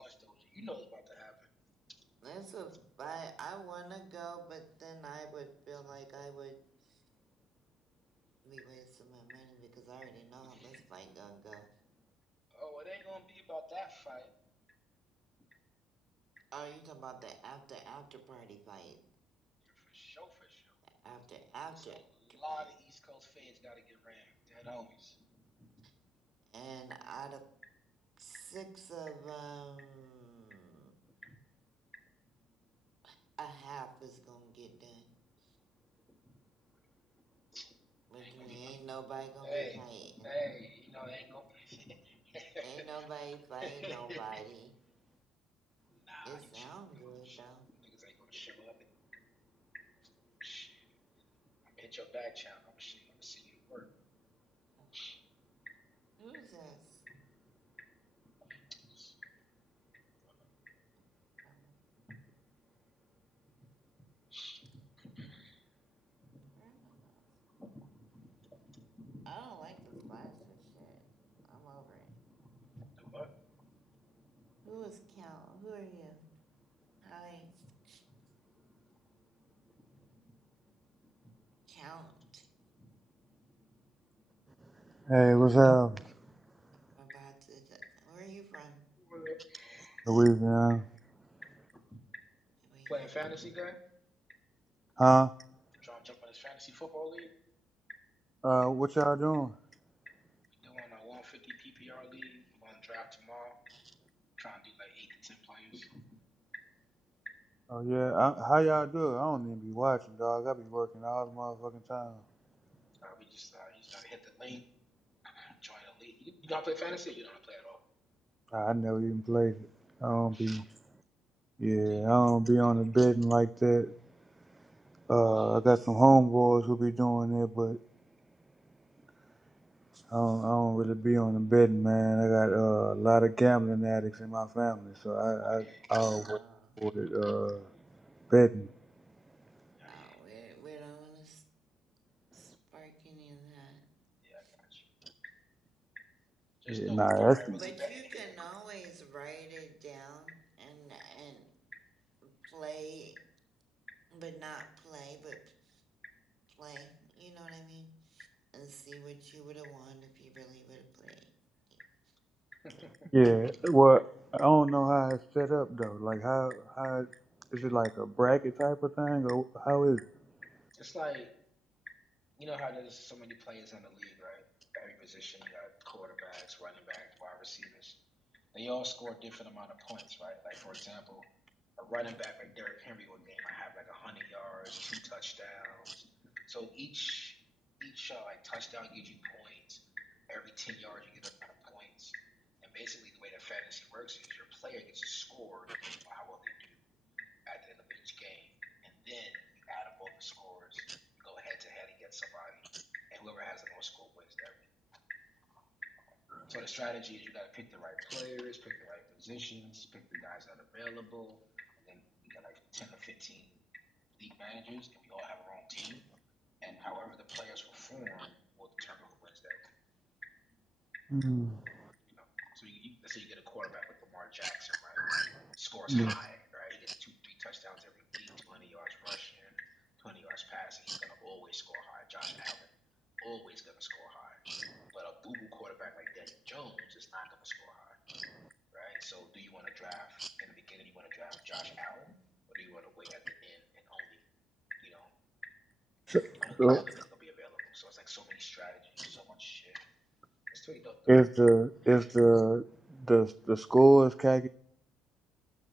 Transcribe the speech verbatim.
You know it's about to happen. That's a, I, I want to go, but then I would feel like I would be wasting my money because I already know how this fight gonna go. Oh, it ain't gonna be about that fight. Oh, you talking about the after after party fight? For sure, for sure. After after. So, a lot of East Coast fans gotta get ran. Dead homies. And out of six of um, a half is gonna get done. Which means ain't nobody gonna hey, be fighting. Hey, you know ain't nobody. Ain't nobody fighting nobody. Nah, it sounds good though. Niggas ain't gonna show up. And, shit. I'm hit your back channel. I'm gonna see. I'm gonna see you work. Who's this? I don't like this plastic shit. I'm over it. What? Who is Cal? Who are you? Hi. Count. Hey, what's up? About to, where are you from? Louisiana. Playing fantasy guy? Huh? Trying to jump in this fantasy football league? Uh, what y'all doing? Doing a one fifty P P R league. I'm going to draft tomorrow. Trying to do like eight to ten players. Oh, yeah. I, how y'all do it? I don't even be watching, dog. I be working all the motherfucking time. Uh, we just, uh, you just got to hit the link. Join the league. You, you don't play fantasy or you don't play at all? I never even played it. I don't be, yeah, I don't be on the betting like that. Uh, I got some homeboys who be doing it, but I don't, I don't really be on the betting, man. I got uh, a lot of gambling addicts in my family, so I, I, I always avoided uh, betting. No, we, we don't want to spark any of that. Yeah, I got you. Yeah, nah, that's but you can always write it down and and play, but not play, but play. You know what I mean? And see what you would have won if you really would have played. Yeah, well, I don't know how it's set up though. Like, how how is it like a bracket type of thing, or how is it? It's like, you know how there's so many players in the league, right? Every position, you got quarterbacks, running backs, wide receivers. They all score a different amount of points, right? Like, for example, a running back like Derrick Henry would game might have like one hundred yards, two touchdowns. So each each uh, like touchdown gives you points. Every ten yards you get a lot of points. And basically the way that fantasy works is your player gets a score depending on how well they do at the end of each game. And then you add up all the scores, you go head to head against somebody, and whoever has the most score wins that week. So the strategy is you got to pick the right players, pick the right positions, pick the guys that are available, and then we got like ten or fifteen league managers, and we all have our own team. And however the players perform will determine who wins that week. Mm-hmm. You know, so you, let's say you get a quarterback like Lamar Jackson, right? Scores mm-hmm. high, right? He gets two, three touchdowns every week, twenty yards rushing, twenty yards passing. He's gonna always score high. Josh Allen, always gonna score high. But a boo-boo quarterback like Daniel Jones is not gonna score high, right? So do you want to draft in the beginning? You want to draft Josh Allen, or do you want to wait at the end and only, you know, only so, gonna be available? So it's like so many strategies, so much shit. It's pretty dope. If the if the the the score is calculated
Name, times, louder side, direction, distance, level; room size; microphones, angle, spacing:
voice 1, 0.0-1.5 1.9-2.0 9.3-9.5 10.4-10.8 12.5-14.3 19.8-20.7 21.8-22.0 22.3-25.2 25.6-25.9 30.5-30.6 31.0-31.4 36.1-36.4 37.3-37.9 38.2-38.7 39.4-39.8 40.2-43.1 43.6-44.4 45.9-46.7 47.0-47.4 47.8-54.5 54.9-56.3 57.0-61.0 61.3-61.4 61.9-62.7 63.0-63.2 63.6-69.3 69.8-74.7 76.5-77.1 77.8-81.8 82.2-82.3 82.6-85.1 86.3-87.1 89.0-90.0 91.4-92.2 92.8-93.8 95.8-97.3 100.6-103.6 104.4-106.2 107.2-107.6 111.9-114.7 115.1-117.8 120.1-120.7 121.9-122.0 125.3-125.6 135.4-135.8 139.8-140.2 144.2-144.8 146.6-148.3 151.1-151.2 162.6-163.3 170.7-171.3 172.4-174.4 174.7-178.0 178.5-181.3 181.8-186.1 186.5-187.4 187.8-192.2 192.6-196.8 197.5-198.5 198.8-200.9 201.2-202.6 203.1-204.5 205.5-205.6 206.5-211.4 211.8-213.5 214.2-216.0 216.6-219.7 222.1-225.0 225.6-229.6 230.0-232.6 233.2-234.4 234.9-238.0 238.7-242.1 242.5-244.2 244.8-245.1 246.4-246.8 247.2-249.9 250.5-251.0 251.9-252.1, equal, 5° left, 1.9 m, -49 dB
voice 2, 2.2-7.0 8.4-11.6 16.5-19.0 20.8-22.0 22.3-22.6 26.5-27.5 28.2-30.9 33.0-35.1 35.4-35.6 38.1-40.4 42.6-44.7 46.2-47.6 54.8-54.9 56.2-57.0 61.4-61.7 66.6-67.1 67.5-67.6 69.3-71.0 71.5-72.1 74.6-76.3 77.0-77.5 77.8-78.0 81.7-82.5 87.0-88.8 92.7-92.9 136.0-136.8 139.9-141.4 142.3-143.8 144.4-144.5 147.6-151.4 152.2-153.2 154.1-155.4 156.6-156.9 157.2-158.3 158.5-161.2 161.7-161.8, right 6 dB, 50° right, 1.8 m, -49 dB
voice 3, 85.1-86.1 90.1-90.8 95.0-95.3 98.4-99.5 107.8-112.2 113.9-114.0 118.5-119.7 120.0-120.6 121.6-123.9 125.1-127.8 130.1-136.4 136.8-137.7 138.3-138.7 146.7-147.4 163.1-164.0 164.3-167.0 167.5-170.0 180.7-180.8 184.7-184.9 202.7-202.8 206.3-206.4 208.1-208.2 215.8-215.9 217.3-217.4 221.1-221.6 224.4-224.5 225.0-225.3 225.9-226.1 229.1-229.2 230.9-231.0 232.2-232.3 234.4-234.6 238.1-238.2 240.2-240.3 241.5-241.6 243.1-243.2 246.1-246.2 246.6-246.8 249.0-249.1 251.1-252.6 253.1-254.5, right 2 dB, 15° right, 0.3 m, -26 dB
11.5 x 6.5 x 3.4 m
hypercardioid pair, 55°, 0 cm